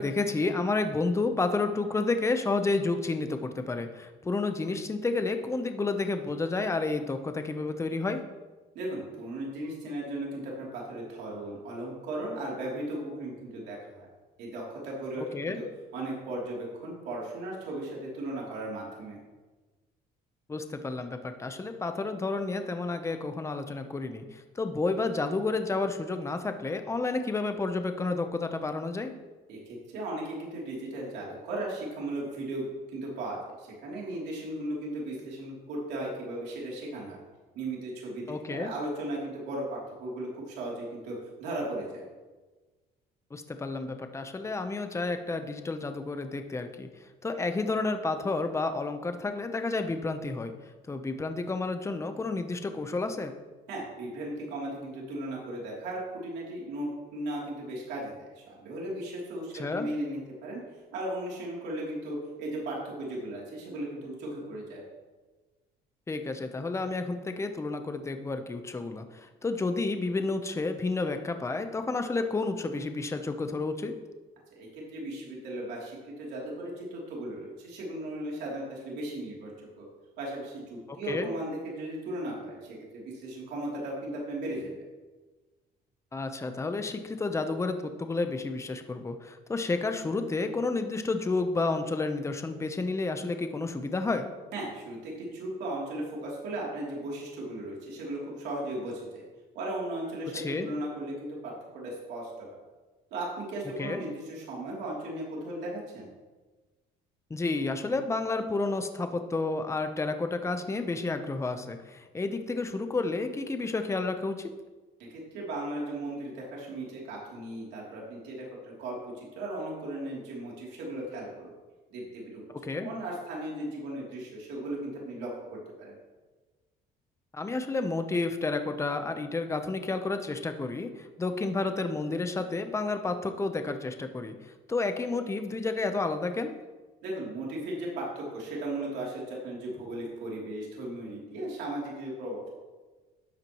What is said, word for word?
দেখেছি আমার এক বন্ধু পাথরের টুকরো দেখে সহজেই যুগ চিহ্নিত করতে পারে। পুরনো জিনিস চিনতে গেলে কোন দিকগুলো দেখে বোঝা যায় আর এই দক্ষতা কিভাবে তৈরি হয়? দেখুন, পুরনো জিনিস চেনার জন্য কিন্তু আপনার পাথরের ধরন, অলঙ্করণ আর ব্যবহৃত উপকরণ কিন্তু দেখা হয়। এই দক্ষতা গড়ে ওঠে ওকে, কিন্তু অনেক পর্যবেক্ষণ, পড়াশোনার ছবির সাথে তুলনা করার মাধ্যমে। বুঝতে পারলাম ব্যাপারটা। আসলে পাথরের ধরন নিয়ে তেমন আগে কখনো আলোচনা করিনি। তো বই বা জাদুঘরে যাওয়ার সুযোগ না থাকলে অনলাইনে কিভাবে পর্যবেক্ষণের দক্ষতাটা বাড়ানো যায়? এক্ষেত্রে অনেকে কিন্তু ডিজিটাল জাদুকর আর শিক্ষামূলক ভিডিও কিন্তু পাওয়া যায়। সেখানে নির্দেশনগুলো কিন্তু বিশ্লেষণ করতে হয় কিভাবে সেটা শেখানো হয়। নিয়মিত ছবি দেখে ওকে, আর আলোচনায় কিন্তু বড় পার্থক্যগুলো খুব সহজেই কিন্তু ধরা পড়ে যায়। বুঝতে পারলাম ব্যাপারটা। আসলে আমিও চাই একটা ডিজিটাল জাদুঘরে দেখতে আরকি। তো একই ধরনের পাথর বা অলংকার থাকলে দেখা যায় বিভ্রান্তি হয়। তো বিভ্রান্তি কমানোর জন্য কোনো নির্দিষ্ট কৌশল আছে? হ্যাঁ, বিভ্রান্তি কমাতে কিন্তু তুলনা করে দেখা আর খুঁটিনাটি নোট নেওয়া কিন্তু বেশ কাজে দেয়। সন্দেহ হলে বিশ্বস্ত উৎসের আচ্ছা। সাথে মিলিয়ে নিতে পারেন। আর অনুসরণ করলে কিন্তু এই যে পার্থক্য যেগুলো আছে সেগুলো কিন্তু চোখে পড়ে যায়। ঠিক আছে। তাহলে আমি এখন থেকে তুলনা করে দেখবো আরকি উৎসগুলা। তো যদি বিভিন্ন উৎসে ভিন্ন ব্যাখ্যা পায়, তখন আসলে কোন উৎস বেশি বিশ্বাসযোগ্য ধরা উচিত? আচ্ছা, এক্ষেত্রে বিশ্ববিদ্যালয় বা স্বীকৃত জাদুঘরের যে তথ্যগুলো রয়েছে সেগুলো হলো সাধারণত আসলে বেশি নির্ভরযোগ্য। পাশাপাশি যুক্তি ও ওকে, প্রমাণ দেখে যদি তুলনা করেন সেক্ষেত্রে বিশ্লেষণ ক্ষমতাটাও কিন্তু আপনার বেড়ে যাবে। আচ্ছা তাহলে স্বীকৃত জাদুঘরের তথ্যগুলাই বেশি বিশ্বাস করব। তো শেখার শুরুতে কোনো নির্দিষ্ট যুগ বা অঞ্চলের নিদর্শন বেছে নিলে আসলে কি কোনো সুবিধা হয়? হ্যাঁ, শুরুতে একটি যুগ বা অঞ্চলে ফোকাস করলে আপনার যে বৈশিষ্ট্যগুলো রয়েছে সেগুলো খুব সহজেই বোঝা যায়। পরে অন্য অঞ্চলের সাথে বুঝছি। তুলনা করলে কিন্তু পার্থক্যটা স্পষ্ট হয়। তো আপনি কি আসলে ওকে। কোনো নির্দিষ্ট সময় বা অঞ্চল নিয়ে কৌতূহল দেখাচ্ছেন? জি, আসলে বাংলার পুরনো স্থাপত্য আর টেরাকোটা কাজ নিয়ে বেশি আগ্রহ আছে। এই দিক থেকে শুরু করলে কি, কি বিষয় খেয়াল রাখা উচিত? এক্ষেত্রে বাংলার যে মন্দির দেখার সময় যে গাঁথুনি, তারপর আপনি টেরাকোটার গল্পচিত্র আর অলঙ্করণের যে মোটিভ সেগুলো খেয়াল করুন। দেব-দেবীর ওকে। উপস্থাপন আর স্থানীয় যে জীবনের দৃশ্য সেগুলো কিন্তু আপনি লক্ষ্য করতে পারেন। আমি আসলে মোটিফ, টেরাকোটা আর ইটের গাঁথুনি খেয়াল করার চেষ্টা করি। দক্ষিণ ভারতের মন্দিরের সাথে বাংলার পার্থক্যও দেখার চেষ্টা করি। তো একই মোটিফ দুই জায়গায় এত আলাদা কেন? দেখুন, মোটিফের যে পার্থক্য সেটা মূলত আসে হচ্ছে আপনার যে ভৌগোলিক পরিবেশ, ধর্মীয় রীতি আর সামাজিক যে প্রভাব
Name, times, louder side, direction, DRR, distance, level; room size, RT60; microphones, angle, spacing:
voice 1, 0.0-8.2 15.2-15.6 20.5-29.2 38.3-38.7 43.3-46.9 47.2-50.5 50.9-53.3 59.5-59.9 66.1-73.9 80.9-81.3 86.1-94.3 100.3-100.7 103.8-104.0 107.3-114.5 122.6-122.9 127.3-134.3 134.7-136.5, left 3 dB, 15° left, 7 dB, 0.8 m, -31 dB
voice 2, 8.7-14.1 14.4-15.6 15.9-19.2 29.5-29.6 29.9-37.2 37.5-42.0 53.7-60.6 60.9-64.8 74.6-79.5 79.8-79.9 80.2-84.7 94.5-99.2 99.5-102.5 103.1-106.1 115.0-121.5 121.9-122.6 122.8-125.9 137.0-142.5, right 1 dB, 85° right, -4 dB, 3.2 m, -36 dB
12.5 x 8.7 x 3.1 m, 1.3 s
cardioid pair, 110°, 17 cm